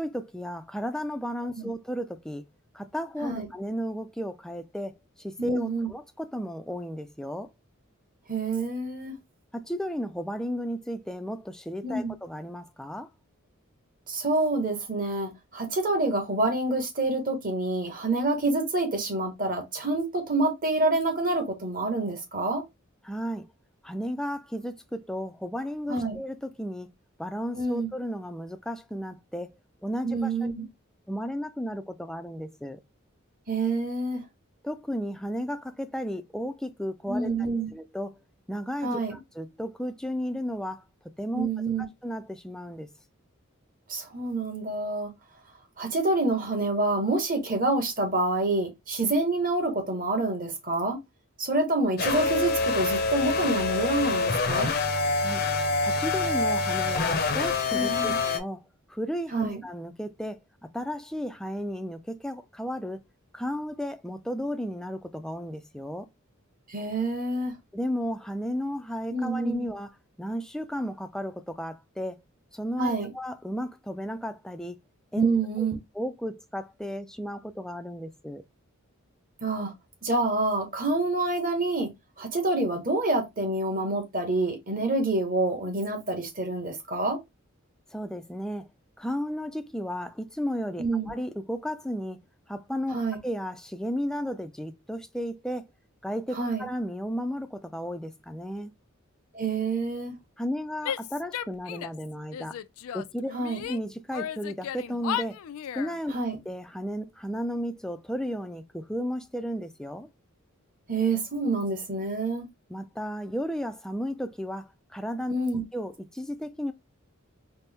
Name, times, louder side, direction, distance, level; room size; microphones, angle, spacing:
voice 1, 0.0-2.4 2.7-7.5 9.5-13.1 23.0-23.5 23.8-26.9 27.2-29.5 29.8-30.3 31.1-32.8 34.6-37.3 37.7-38.1 38.5-40.8 41.2-41.5 41.8-42.9 55.2-55.4 55.8-58.6 58.9-63.0 63.3-66.1 67.7-69.9 70.2-72.2 72.5-74.8 75.1-75.3 75.6-75.7 75.9-78.4 87.9-88.7 89.0-92.2 92.5-93.0 93.2-95.7 96.0-98.7 100.4-102.6 102.9-103.3 103.7-105.4 105.7-106.1 106.5-110.1 112.7-115.3 115.7-116.7, equal, 5° left, 0.3 m, -34 dB
voice 2, 5.4-5.9 8.3-9.1 11.8-12.1 14.1-22.6 25.9-26.2 27.5-27.9 30.0-30.6 33.5-34.2 37.1-37.7 38.8-39.2 41.3-41.9 43.9-45.1 45.8-51.0 51.4-54.7 57.7-58.2 59.3-59.6 66.7-67.5 69.1-69.5 72.8-73.1 75.1-75.8 79.4-79.7 80.0-81.9 82.2-87.2 90.8-91.1 92.9-93.2 96.4-96.7 99.3-100.1 103.3-103.6 106.1-106.4 110.9-112.4 115.3-115.6, right 2 dB, 40° right, 1.1 m, -27 dB
sound 1, 52.0-58.4, left 3 dB, 45° left, 0.6 m, -26 dB
Female speech woman speaking / Yell, 100.8-102.0 102.3-103.8 104.1-106.0, left 9 dB, 85° left, 0.3 m, -35 dB
4.2 x 2.0 x 3.4 m
head